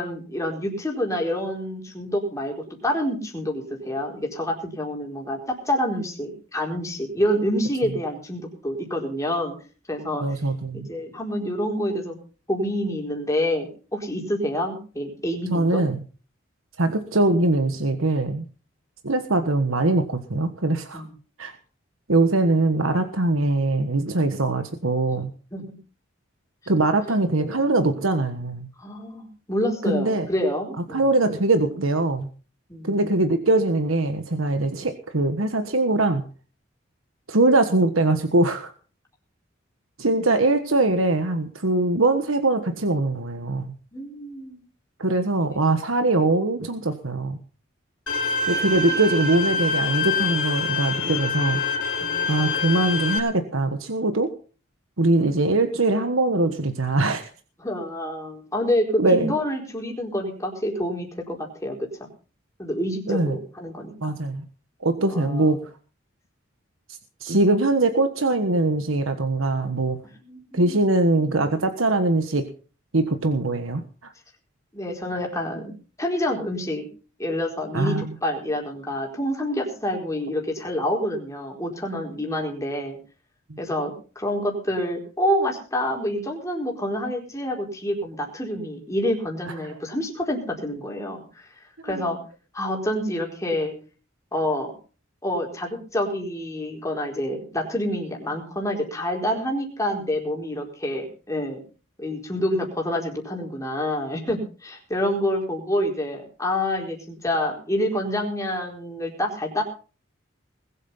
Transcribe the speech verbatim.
이런 유튜브나 이런 중독 말고 또 다른 중독 있으세요? 이게 저 같은 경우는 뭔가 짭짤한 음식, 단 음식 이런 음식에 그치. 대한 중독도 있거든요. 그래서 아, 저도. 이제 한번 이런 거에 대해서 고민이 있는데 혹시 있으세요? A님도? 저는 자극적인 음식을 스트레스 받으면 많이 먹거든요. 그래서 요새는 마라탕에 미쳐 있어가지고 그 마라탕이 되게 칼로리가 높잖아요. 아, 몰랐어요. 근데 그래요? 아, 칼로리가 되게 높대요. 근데 그게 느껴지는 게 제가 이제 치, 그 회사 친구랑 둘 다 중독돼가지고 진짜 일주일에 한 두 번, 세 번을 같이 먹는 거예요. 그래서 와 살이 엄청 쪘어요. 근데 그게 느껴지고 몸에 되게 안 좋다는 거가 느껴져서 아 그만 좀 해야겠다. 친구도 우리 이제 일주일에 한 번으로 줄이자. 아, 아, 네, 그 네, 빈도를 줄이는 거니까 확실히 도움이 될 것 같아요. 그쵸? 그래도 네, 의식적으로 하는 거니까. 맞아요. 어떠세요? 아, 뭐 지금 현재 꽂혀 있는 음식이라던가 뭐 드시는 그 아까 짭짤한 음식이 보통 뭐예요? 네, 저는 약간 편의점 음식, 예를 들어서 미니 아, 족발이라던가 통삼겹살구이 이렇게 잘 나오거든요. 오천 원 미만인데. 그래서 그런 것들, 오, 맛있다. 뭐 이 정도는 뭐 건강하겠지 하고 뒤에 보면 나트륨이 일일 권장량이 또 삼십 퍼센트나 되는 거예요. 그래서 아, 어쩐지 이렇게 어, 어, 자극적이거나 이제 나트륨이 많거나 이제 달달하니까 내 몸이 이렇게 예, 이 중독에서 벗어나지 못하는구나. 이런 걸 보고 이제 아, 이게 진짜 일일 권장량을 딱 잘 딱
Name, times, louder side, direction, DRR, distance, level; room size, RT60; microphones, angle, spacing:
voice 1, 0.0-9.6 9.9-10.2 10.7-12.2 12.5-15.9 20.9-21.1 25.5-25.6 27.1-27.6 28.8-31.0 32.7-33.0 43.9-44.6 48.9-49.0 52.0-52.7 57.6-62.1 62.6-64.2 65.1-65.5 70.2-70.8 74.7-75.7 76.0-76.9 77.2-83.0 83.6-91.5 91.8-92.2 92.5-93.7 94.3-94.7 95.2-101.6 102.0-109.6, left 1 dB, 15° left, 0 dB, 4.5 m, -27 dB
voice 2, 10.0-10.9 15.5-16.0 16.8-18.4 19.0-21.0 21.4-21.6 22.1-25.3 26.7-28.7 29.8-30.3 30.9-32.3 32.8-36.2 37.3-38.7 40.0-43.7 45.0-47.4 48.5-51.6 52.3-54.3 55.0-57.3 59.0-59.3 63.1-63.4 64.0-64.5 64.8-65.7 66.9-70.0 70.5-72.5 72.9-74.1 77.7-78.1 83.5-83.6 89.4-89.7 91.8-92.1, right 2 dB, 90° right, 7 dB, 1.4 m, -22 dB
Bowed string instrument, 48.1-53.2, left 3 dB, 80° left, 3.3 m, -25 dB
21.0 x 8.4 x 5.7 m, 0.38 s
head